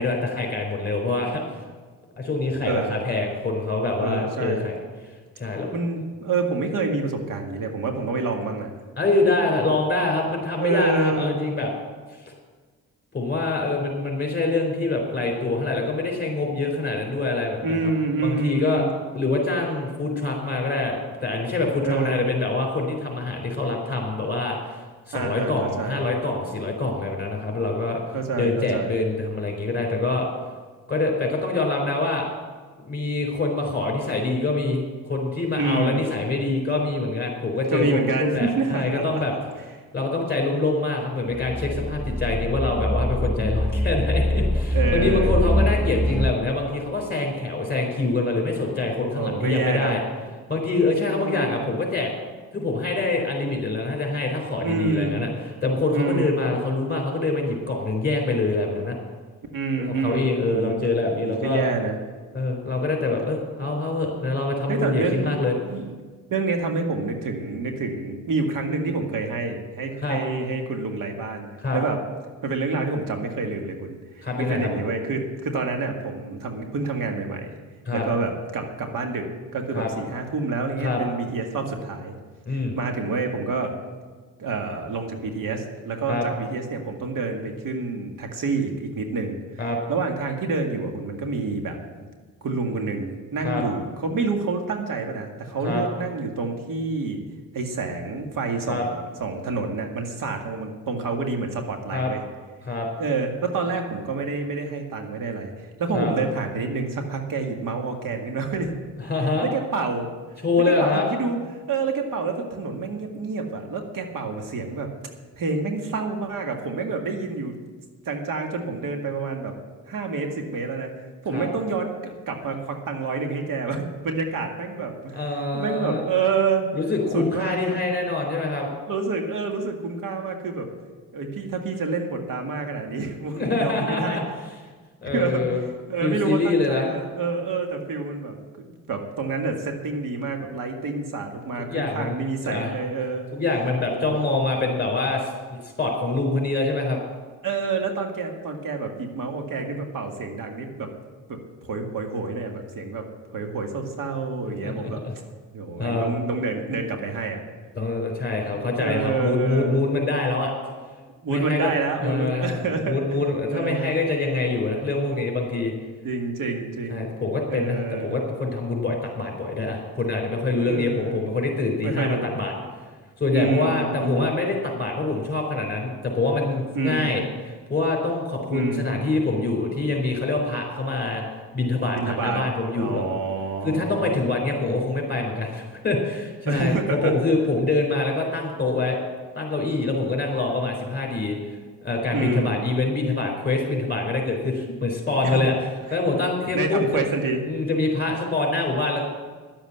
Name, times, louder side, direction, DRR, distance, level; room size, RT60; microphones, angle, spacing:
voice 1, 0.0-1.4 2.2-4.8 5.4-5.7 9.0-11.7 13.1-17.8 18.2-18.8 19.1-28.0 28.4-30.3 30.9-32.3 32.8-39.3 39.9-50.0 50.5-52.1 52.5-55.3 55.6-59.0 59.8-61.7 62.3-65.5 70.0-70.2 71.6-71.8 74.2-74.7 77.9-78.1 79.7-79.9 80.8-81.0 82.5-82.8 86.1-86.2 89.6-89.8 93.4-93.6 95.6-95.8 98.7-98.9 101.9-102.1 102.7-102.9 105.9-106.1 109.0-109.5 110.4-111.0 121.3-121.5 125.1-126.0 126.7-128.7 133.3-134.2 135.0-135.6 136.0-136.9 141.7-142.2 142.5-142.7 143.3-145.3 145.6-147.0 154.6-155.1 155.8-156.0 157.7-160.5 161.3-161.7 162.0-162.6 162.9-165.7 166.9-172.5 173.2-181.2 181.5-183.1 183.6-189.0 189.3-191.4 191.8-195.5 195.9-196.8 197.4-199.0, left 3 dB, 30° left, 1 dB, 4.1 m, -25 dB
voice 2, 2.6-3.0 4.0-4.7 5.7-8.7 10.6-11.4 17.6-18.9 21.9-22.3 25.1-26.0 28.1-28.9 35.6-36.1 37.7-39.0 44.7-45.3 49.1-50.0 51.0-51.6 54.6-55.2 55.9-56.4 59.5-62.0 64.7-65.4 65.6-66.0 66.3-71.5 71.7-72.0 72.4-77.5 77.9-82.1 82.7-83.8 84.4-89.4 89.9-91.8 92.4-97.2 97.5-102.2 103.0-105.5 105.8-108.7 109.4-110.1 110.8-111.4 111.7-114.9 115.4-117.5 118.1-119.5 119.9-120.9 121.2-125.2 125.5-126.7 127.1-127.8 128.9-130.7 131.1-134.2 135.1-135.4 135.9-138.3 138.9-143.3 143.9-144.2 147.4-150.9 151.3-153.1 153.3-155.0 155.5-157.4 158.4-159.8 161.2-163.0 163.5-164.0 166.0-167.1 167.5-168.1 170.7-171.2 171.8-172.5 173.3-174.3 176.8-177.2 178.5-179.0 182.0-182.4 182.7-184.1 186.5-187.1 192.1-192.7 195.2-195.4 196.5-197.4, right 4 dB, 70° right, 3 dB, 2.0 m, -28 dB
sound 1, 41.3-46.3, left 1 dB, ahead, 0.4 m, -23 dB
11.5 x 8.1 x 8.4 m, 1.4 s
cardioid pair, 80°, 34 cm